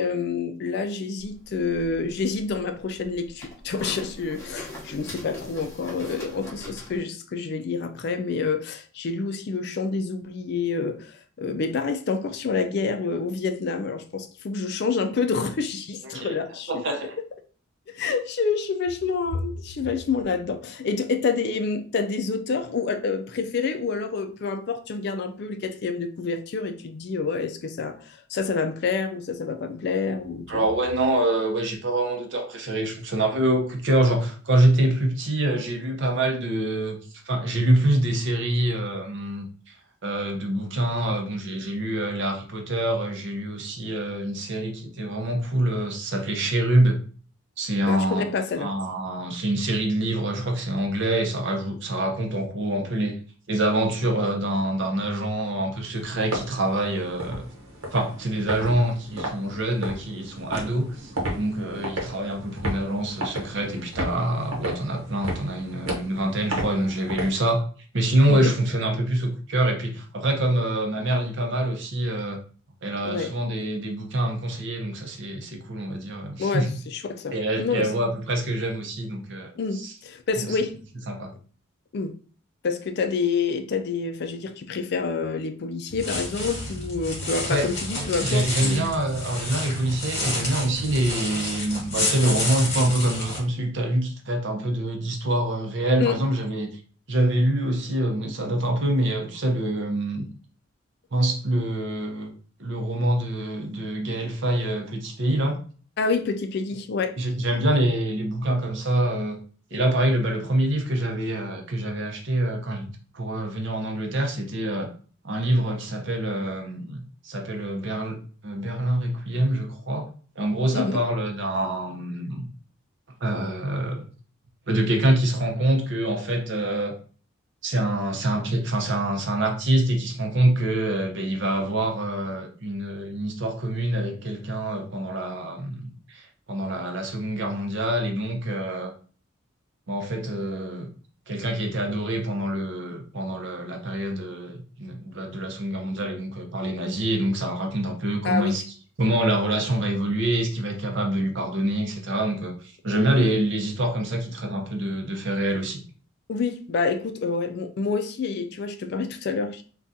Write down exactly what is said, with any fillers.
Euh, là, j'hésite, euh, j'hésite dans ma prochaine lecture. Je, je, je ne sais pas trop encore euh, entre ce que, je, ce que je vais lire après, mais euh, j'ai lu aussi Le Chant des oubliés. Euh, euh, mais pareil, c'était encore sur la guerre euh, au Vietnam. Alors, je pense qu'il faut que je change un peu de registre là. Je suis, je, je suis vachement, je suis vachement là-dedans. Et tu as des, t'as des auteurs ou, euh, préférés ou alors, euh, peu importe, tu regardes un peu le quatrième de couverture et tu te dis, ouais, est-ce que ça, ça, ça va me plaire ou ça, ça va pas me plaire ou... Alors ouais, non, euh, ouais, j'ai pas vraiment d'auteur préféré. Je fonctionne un peu au coup de cœur. Genre, quand j'étais plus petit, euh, j'ai lu pas mal de... Enfin, j'ai lu plus des séries euh, euh, de bouquins. Euh, bon, j'ai, j'ai lu euh, les Harry Potter. euh, J'ai lu aussi euh, une série qui était vraiment cool. euh, Ça s'appelait Cherub. C'est Ah, je connais un, pas celle-là. un- c'est une série de livres, je crois que c'est anglais, et ça rajoute, ça raconte en gros un peu les, les aventures euh, d'un, d'un agent un peu secret qui travaille. euh, Enfin, c'est des agents qui sont jeunes, qui sont ados, donc euh, ils travaillent un peu pour une agence secrète, et puis t'as, ouais, t'en as plein, t'en as une, une vingtaine, je crois, donc j'avais lu ça. Mais sinon, ouais, je fonctionne un peu plus au coup de cœur, et puis après, comme euh, ma mère lit pas mal aussi, euh, elle a Ouais, souvent des, des bouquins à me conseiller, donc ça c'est c'est cool, on va dire. ouais, c'est chouette ça. Et elle, et Non, elle c'est- voit à peu près ce que j'aime aussi, donc euh, Hmm. Parce, donc c'est oui. c'est sympa. Hmm. Parce que t'as des, t'as des, enfin, je veux dire, tu préfères euh, les policiers, par exemple, ou euh, peu, enfin, Ouais, comme tu dis, peu j'ai- importe. j'aime bien, euh, alors j'aime bien les policiers, et j'aime bien aussi les, bah, tu sais, les romans, un peu comme, comme celui que tu as lu, qui traitent un peu de, d'histoire euh, réelle. Par Hmm. exemple, j'avais, j'avais lu aussi, euh, mais ça date un peu, mais euh, tu sais, le, euh, mince, le, le roman de, de Gaël Faye, euh, Petit Pays, là. Ah oui, Petit Pays, ouais. J'ai- J'aime bien les, les bouquins comme ça. euh. Et là, pareil, le, bah, le premier livre que j'avais euh, que j'avais acheté euh, quand j'étais- pour euh, venir en Angleterre, c'était euh, un livre qui s'appelle euh, s'appelle euh, Berl- euh, Berlin Requiem, je crois. Et en gros, ça Mhm. parle d'un euh, de quelqu'un qui se rend compte que en fait euh, c'est un c'est un pied- enfin c'est un, c'est un artiste et qui se rend compte que euh, ben, il va avoir euh, une, une histoire commune avec quelqu'un euh, pendant la pendant la, la Seconde Guerre mondiale, et donc euh, bah, en fait euh, quelqu'un qui a été adoré pendant le pendant le- la période euh, de la, de la Seconde Guerre mondiale, et donc euh, par les nazis, et donc ça raconte un peu Ah comment est-ce oui. qu'il- comment la relation va évoluer, est-ce qu'il va être capable de lui pardonner, et cetera. Donc euh, j'aime bien les, les histoires comme ça qui traitent un peu de, de faits réels aussi. Oui, bah écoute, euh, ouais, bon, moi aussi, et tu vois, je te parlais tout à l'heure,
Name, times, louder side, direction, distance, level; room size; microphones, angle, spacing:
voice 1, 0.0-16.7 17.9-30.6 47.9-48.7 68.3-68.5 73.0-73.3 76.4-77.9 79.6-80.8 81.9-82.1 82.6-88.9 96.0-96.2 106.0-107.2 120.7-121.0 148.2-148.5 156.3-159.6, left 4 dB, 50° left, 0.3 m, -28 dB
sound 1, 1.2-7.0, left 1 dB, 15° left, 0.8 m, -41 dB
voice 2, 16.0-16.3 16.7-17.1 30.5-37.0 37.3-39.7 40.0-47.0 47.6-48.2 48.6-53.2 53.5-57.4 57.9-67.6 67.9-72.4 72.8-76.8 77.3-79.9 80.4-80.5 81.1-81.3 87.5-87.7 88.0-96.7 97.1-100.3 101.1-102.3 102.6-105.6 107.2-109.4 109.7-114.9 115.2-120.1 120.4-122.5 123.2-124.1 124.7-126.9 127.6-138.9 139.9-140.9 141.3-148.6 149.0-152.5 152.8-155.8, right 1 dB, 60° right, 0.7 m, -25 dB
sound 2, 55.9-67.3, right 1 dB, 90° right, 0.9 m, -33 dB
sound 3, 85.9-93.4, left 1 dB, 30° left, 1.2 m, -30 dB
3.6 x 2.3 x 2.6 m
head